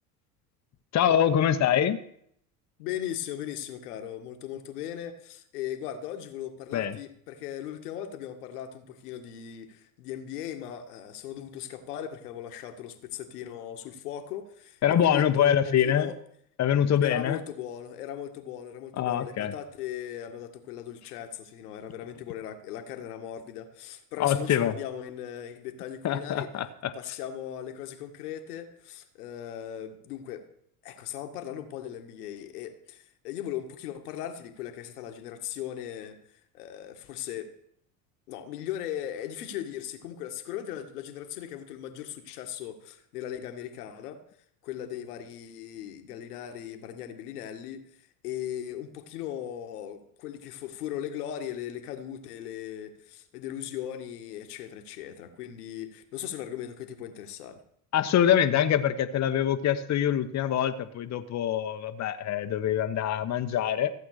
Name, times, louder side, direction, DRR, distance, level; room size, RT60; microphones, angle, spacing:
voice 1, 0.9-2.0 6.7-6.9 14.8-16.1 16.6-17.4 19.0-19.5 24.2-24.7 26.0-26.9 57.9-63.9, left 9 dB, 35° left, 9 dB, 1.1 m, -24 dB
voice 2, 2.8-16.2 17.0-26.5 26.9-30.5 30.8-37.5 38.3-44.2 44.6-57.6, left 10 dB, 75° left, 7 dB, 1.8 m, -38 dB
15.0 x 7.9 x 6.5 m, 0.70 s
hypercardioid pair, 75°, 46 cm